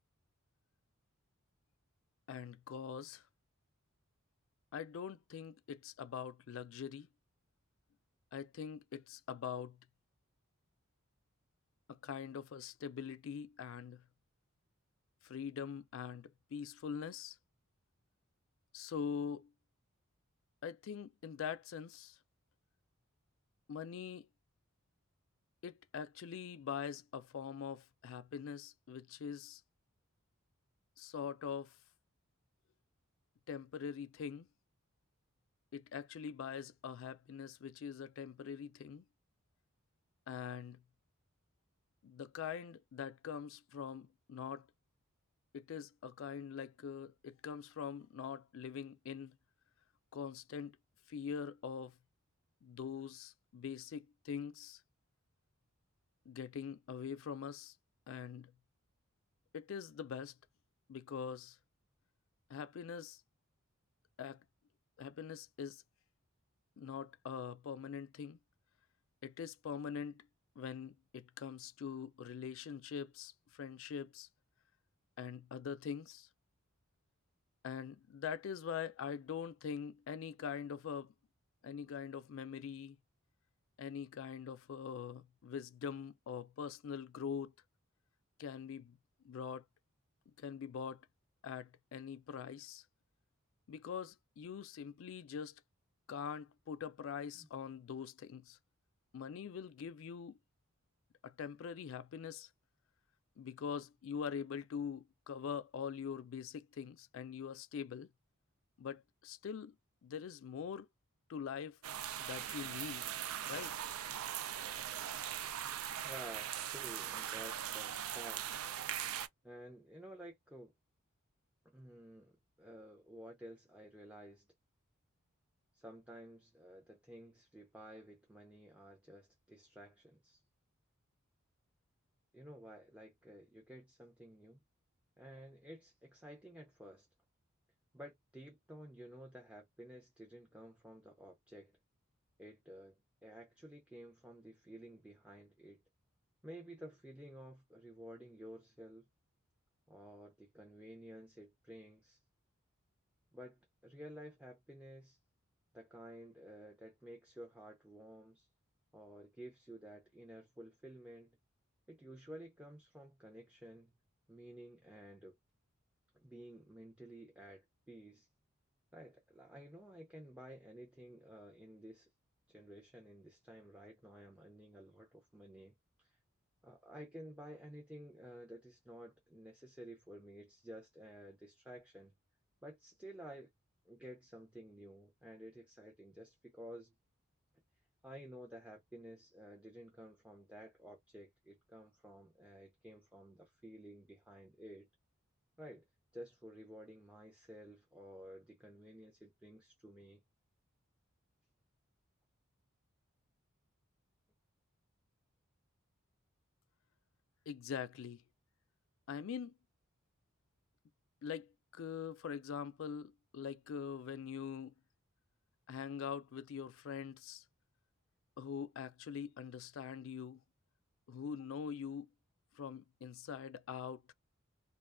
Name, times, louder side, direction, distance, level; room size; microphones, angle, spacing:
voice 1, 2.3-3.2 4.7-7.1 8.3-9.8 11.9-14.1 15.2-17.4 18.7-19.5 20.6-22.2 23.7-24.3 25.6-29.6 31.0-31.8 33.5-34.5 35.7-39.1 40.3-40.8 42.0-44.7 45.5-49.4 50.1-50.8 51.1-52.0 52.6-54.8 56.3-57.7 58.1-58.5 59.5-60.4 60.9-61.6 62.5-63.2 64.2-64.5 65.0-65.8 66.8-68.4 69.2-70.3 70.6-74.3 75.2-76.3 77.6-81.1 81.6-83.0 83.8-87.5 88.4-89.0 89.2-89.6 90.4-91.1 91.4-92.8 93.7-95.6 96.1-98.6 99.1-100.4 101.2-102.5 103.4-108.1 108.8-109.8 110.0-110.9 111.3-113.1 113.4-113.7 207.5-208.2 209.1-209.6 211.2-214.7 215.7-217.4 218.4-220.4 221.1-222.1 222.5-224.1, left 7 dB, 65° left, 0.3 m, -43 dB
sound 1, 111.8-119.3, right 10 dB, 85° right, 0.4 m, -41 dB
voice 2, 116.0-118.7 119.4-120.7 121.6-124.5 125.7-130.4 132.3-134.6 135.2-137.1 137.9-141.8 142.4-145.8 146.4-149.1 149.9-152.2 153.3-155.2 155.7-158.5 158.9-161.4 161.9-164.0 164.3-165.4 166.1-168.3 168.9-172.1 172.5-175.7 176.0-176.2 176.6-182.1 182.6-183.5 183.9-186.9 188.0-194.9 195.6-195.9 196.1-200.2, equal, 5° right, 0.4 m, -53 dB
2.4 x 2.3 x 2.3 m
head